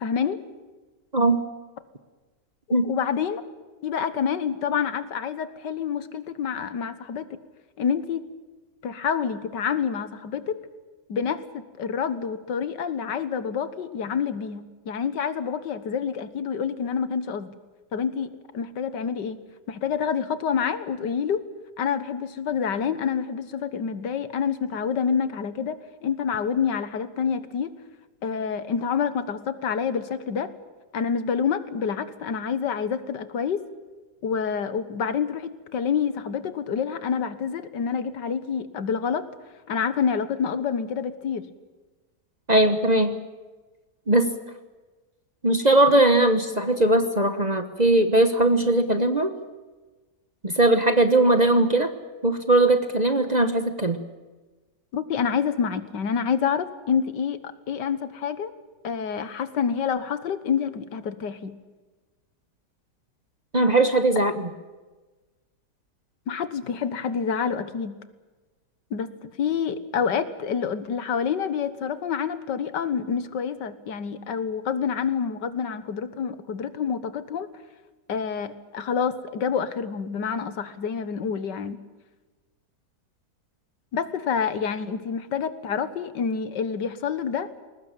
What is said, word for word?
فاهماني؟ اه. وبعدين في بقى كمان انت طبعا عارفه عايزه تحلي مشكلتك مع مع صاحبتك، ان انت تحاولي تتعاملي مع صاحبتك بنفس الرد والطريقه اللي عايزه باباكي يعاملك بيها. يعني انت عايزه باباكي يعتذر لك اكيد ويقول لك ان انا ما كانش قصدي، طب انت محتاجه تعملي ايه؟ محتاجه تاخدي خطوه معاه وتقولي له انا ما بحبش اشوفك زعلان، انا ما بحبش اشوفك متضايق، انا مش متعوده منك على كده، انت معودني على حاجات تانية كتير، آه انت عمرك ما اتعصبت عليا بالشكل ده، انا مش بلومك، بالعكس انا عايزه عايزاك تبقى كويس. وبعدين تروحي تكلمي صاحبتك وتقولي لها انا بعتذر ان انا جيت عليكي بالغلط، انا عارفه ان علاقتنا اكبر من كده بكتير. ايوه تمام. بس المشكله برضه يعني انا مش صاحبتي بس صراحه، انا في باقي صحابي مش راضيه اكلمها بسبب الحاجه دي وما ضايقهم كده، واختي برضه جت تكلمني قلت لها مش عايزه اتكلم. بصي انا عايزه اسمعك، يعني انا عايزه اعرف انت ايه ايه انسب حاجه آه، حاسه ان هي لو حصلت انت هت- هترتاحي. انا ما بحبش حد يزعقني. محدش بيحب حد يزعله اكيد، بس في اوقات اللي قد- اللي حوالينا بيتصرفوا معانا بطريقه م- مش كويسه، يعني او غصب عنهم وغصب عن قدرتهم قدرتهم وطاقتهم، آه خلاص جابوا اخرهم بمعنى اصح زي ما بنقول يعني. بس فيعني انت محتاجه تعرفي ان اللي بيحصل لك ده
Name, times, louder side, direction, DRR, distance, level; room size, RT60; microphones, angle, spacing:
voice 1, 0.0-0.4 2.8-3.4 3.8-7.4 7.8-8.2 8.8-10.6 11.1-17.5 17.9-18.3 18.5-19.4 19.7-21.4 21.8-27.7 28.2-30.5 30.9-33.6 34.2-39.2 39.7-41.4 54.9-58.5 58.8-61.6 66.3-68.0 68.9-77.5 78.1-81.8 83.9-87.6, left 7 dB, 80° left, 12 dB, 2.0 m, -27 dB
voice 2, 1.1-1.4 2.7-2.9 42.5-43.2 44.1-44.3 45.4-49.3 50.4-51.9 52.2-54.0 63.5-64.3, right 2 dB, 30° right, 7 dB, 1.1 m, -19 dB
21.0 x 19.0 x 9.1 m, 1.2 s
omnidirectional pair, 1.9 m